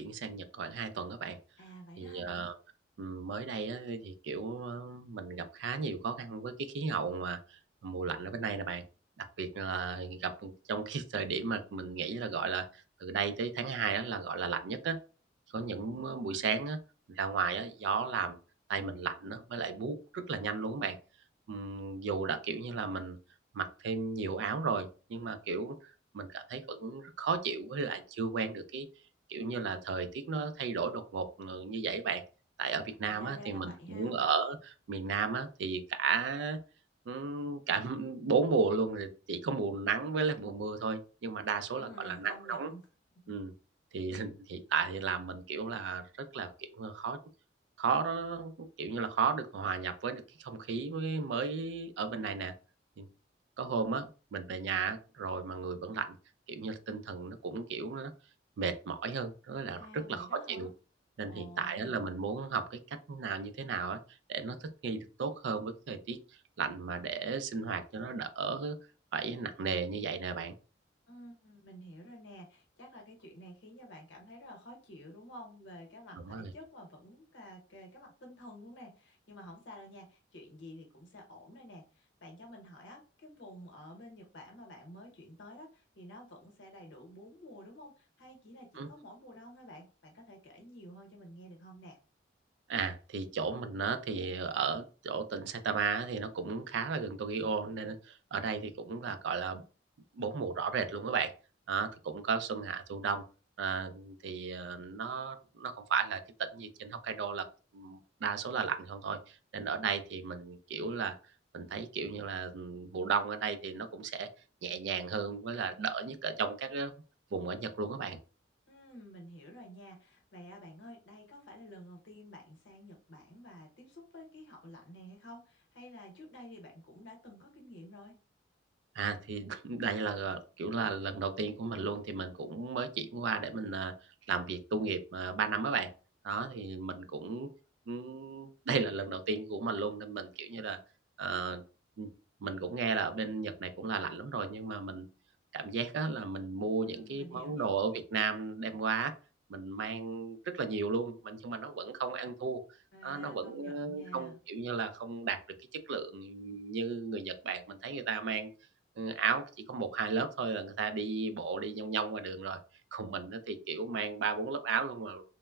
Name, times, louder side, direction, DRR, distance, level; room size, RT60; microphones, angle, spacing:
voice 1, 0.0-1.4 2.0-2.6 3.0-8.8 9.2-15.0 15.5-16.8 17.1-18.4 18.7-21.0 21.5-23.2 23.5-28.9 29.3-32.2 32.6-36.6 37.1-42.7 43.3-43.5 43.9-47.2 47.8-52.5 53.0-53.1 53.6-56.1 56.5-58.1 58.6-60.7 61.2-64.0 64.3-66.2 66.6-68.8 69.1-70.5 76.1-76.5 88.8-88.9 92.7-99.6 100.1-101.3 101.7-103.2 103.6-107.5 107.7-111.2 111.5-114.3 114.6-116.9 117.3-118.2 129.0-133.9 134.3-135.9 136.2-137.5 137.9-140.8 141.2-141.6 142.0-142.1 142.4-145.1 145.5-149.1 149.5-152.6 153.0-155.4 155.7-158.5 159.0-162.6 162.9-165.2, right 5 dB, 70° right, 10 dB, 0.3 m, -34 dB
voice 2, 1.6-2.5 33.1-34.1 41.8-42.8 59.8-60.7 61.3-62.1 71.1-92.0 118.7-128.2 146.8-147.7 152.9-154.4, equal, 80° left, 2 dB, 0.8 m, -51 dB
3.1 x 2.0 x 2.3 m, 0.36 s
head